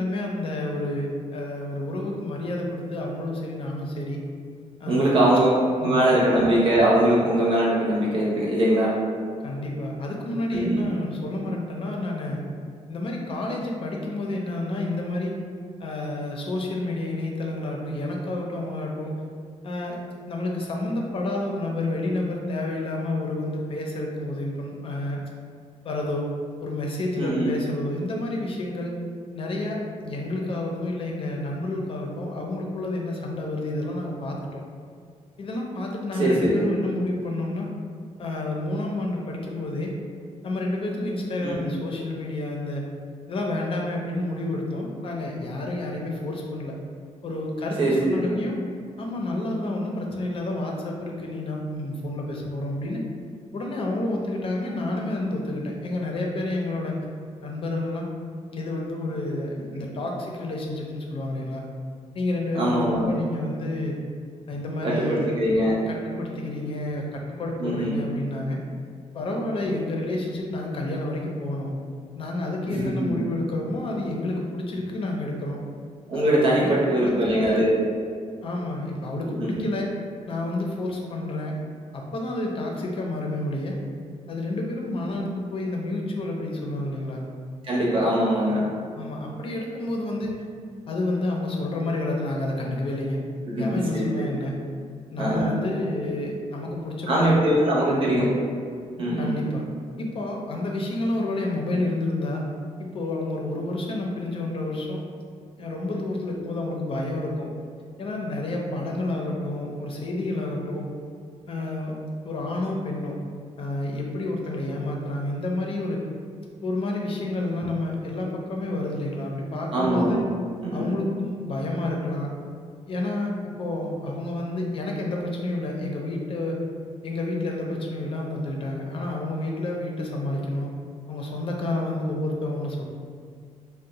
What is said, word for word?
அந்த ஒரு அ ஒரு உறவுக்கு மரியாதை குடுத்து அவங்களும் சரி, நானும் சரி. அ உங்களுக்கு அவங்க மேல இருக்க நம்பிக்கை, அவங்களுக்கு உங்க மேல இருக்க நம்பிக்கை இருக்கு இல்லைங்களா? கண்டிப்பா. அதுக்கு முன்னாடி என்ன ம். சொல்ல மறந்துட்டேன்னா, நாங்க இந்த மாரி காலேஜ் படிக்கும்போது என்னாதுன்னா, இந்த மாரி அ சோசியல் மீடியா இணையதளங்களாகட்டும், எனக்காகட்டும், அவங்களாகட்டும், அ நம்மளுக்கு சம்மந்தப்படாத ஒரு நபர், வெளிநபர் தேவையில்லாம ஒரு வந்து பேசுறதுக்கு உதவி பண் அ வரதோ, ஒரு மெசேஜ்ல ம். பேசுறதோ, இந்த மாரி விஷயங்கள் நெறைய எங்களுக்காகட்டும், இல்ல எங்க நண்பர்களுக்காகட்டும், அவங்களுக்குள்ளது என்ன சண்டை வருது, இதெல்லாம் நாங்க பார்த்துட்டோம். இதெல்லாம் பார்த்துட்டு நாங்க சரி, ரெண்டு சரி. பேரும் என்ன முடிவு பண்ணோம்னா, அ மூணாம் ஆண்டு படிக்கும்போதே, நம்ம ரெண்டு பேத்துக்கும் Instagram, இந்த ம். சோசியல் மீடியா இந்த இதெல்லாம் வேண்டாமே அப்படின்னு முடிவு எடுத்தோம். நாங்க யாரும் யாரையுமே ஃபோர்ஸ் பண்ணல. ஒரு கருத்து சரி, சரி. சொன்னங்காட்டியும், ஆமா நல்லது தான் ஒண்ணும் பிரச்சனை இல்ல. அதான் WhatsApp இருக்கு. நீ நான் ம் ஃபோன்ல பேச போறோம் அப்படின்னு, உடனே அவங்களும் ஒத்துக்கிட்டாங்க. நானுமே வந்து ஒத்துக்கிட்டேன். எங்க நெறைய பேரு எங்களோட நண்பர்கள்லாம் இது வந்து ஒரு இந்த டாக்ஸிக் ரிலேஷன்ஷிப்ன்னு சொல்லுவாங்க இல்லைங்களா? நீங்க ரெண்டு பேரும் ஆமாமா. ரொம்ப நீங்க வந்து இந்த மாரி கட்டுப்படுத்திக்கிறீங்க. கட்டுப்படுத்திக்கிறீங்க, கட்டுப்பாடு போடுறீங்க ம். அப்டின்னாங்க. பரவால்ல எங்க ரிலேஷன்ஷிப் நாங்க கல்யாணம் வரைக்கும் போணும். நாங்க அதுக்கு என்னென்ன முடிவு எடுக்கிறோமோ, அது எங்களுக்கு புடிச்சிருக்கு நாங்க எடுக்கிறோம். உங்களுடைய அந்த தனிப்பட்ட விருப்பம் பட்சத்துல இல்லைங்க அது. ஆமா. இப்ப அவளுக்கு ம். பிடிக்கல. நான் வந்து ஃபோர்ஸ் பண்றேன். அப்பதான் அது டாக்ஸிக்கா மாறுமே ஒழிய, அது ரெண்டு பேரும் மன அழுத்து போய் இந்த மியூச்சுவல் அப்டின்னு சொல்லுவாங்க இல்லைங்களா? கண்டிப்பா. ஆமாமாங்க. ஆமா. அப்படி எடுக்கும்போது வந்து, அது வந்து அவங்க சொல்ற மாரி வராது. நாங்க அத கண்டுக்கவே இல்லைங்க. ம். எவன் என்ன சரி, சொன்னா சரி. என்ன? நம்ம ஆ. வந்து நமக்கு புடிச்ச நாங்க மாரி எப்படி இருக்கணும்னு நமக்கு தெரியும். ம். கண்டிப்பா. இப்போ அந்த விஷயங்களும் ஒரு வேளை என் மொபைல் இருந்திருந்தா, இப்போ அவங்க ஒரு 1 வருஷம் என்ன பிரிஞ்சு ஒன்றரை வருஷம் அ ரொம்ப தூரத்தில இருக்கும்போது அவங்களுக்கு பயம் இருக்கும். ஏன்னா நெறைய படங்கள் ஆகட்டும், ஒரு செய்திகள் ஆகட்டும், அ ஒரு ஆணோ, பெண்ணோ அ எப்படி ஒருத்தங்கள ஏமாத்துறாங்க. இந்த மாரி ஒரு ஒரு மாரி விஷயங்கள்லாம் நம்ம எல்லா பக்கமே வருது இல்லைங்களா? அப்படி பார்க்கும்போது ஆமாமா. ம். அவங்களுக்கும் பயமா இருக்கலாம். ஏன்னா, இப்போ அவங்க வந்து எனக்கு எந்த பிரச்சனையும் இல்ல. எங்க வீட்டு எங்க வீட்ல எந்த பிரச்சனையும் இல்ல. அவங்க ஒத்துக்கிட்டாங்க. ஆனா அவங்க வீட்ல வீட்ட சமாளிக்கணும். அவங்க சொந்தக்காரன் வந்து ஒவ்வொருத்தவங்களும் சொல்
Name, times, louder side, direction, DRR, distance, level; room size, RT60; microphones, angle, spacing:
voice 1, 0.0-4.2 4.8-5.2 5.8-6.1 9.4-12.4 12.9-15.4 15.8-19.2 19.6-25.2 25.8-26.3 26.6-29.0 29.3-34.6 35.4-37.7 38.2-39.9 40.4-42.8 43.3-46.7 47.2-48.6 49.0-53.0 53.5-56.9 57.4-58.1 58.5-61.6 62.1-64.0 64.5-65.3 65.9-68.6 69.1-71.7 72.1-75.6 76.1-76.7 77.0-77.7 78.4-79.9 80.3-81.6 81.9-83.8 84.3-87.2 88.5-88.6 89.0-90.3 90.9-93.2 93.6-94.5 95.1-97.6 97.9-98.4 99.2-99.6 100.0-102.4 102.8-105.0 105.6-107.5 108.0-110.9 111.5-112.0 112.2-113.2 113.6-116.1 116.6-120.2 120.7-122.3 122.9-123.3 123.6-126.6 127.0-130.7 131.1-132.8, left 2 dB, 45° left, 0 dB, 0.5 m, -29 dB
voice 2, 4.9-8.9 10.5-10.9 27.2-27.5 36.2-36.6 41.4-41.6 47.8-48.3 62.5-63.1 64.8-65.8 67.6-68.0 72.7-73.2 76.1-77.7 79.3-79.7 87.6-88.6 93.5-94.3 95.2-95.5 97.1-98.3 99.0-99.4 119.7-120.3 120.6-120.9, right 1 dB, 45° right, -5 dB, 0.8 m, -22 dB
2.6 x 2.1 x 4.0 m, 2.1 s
wide cardioid pair, 135°, 12 cm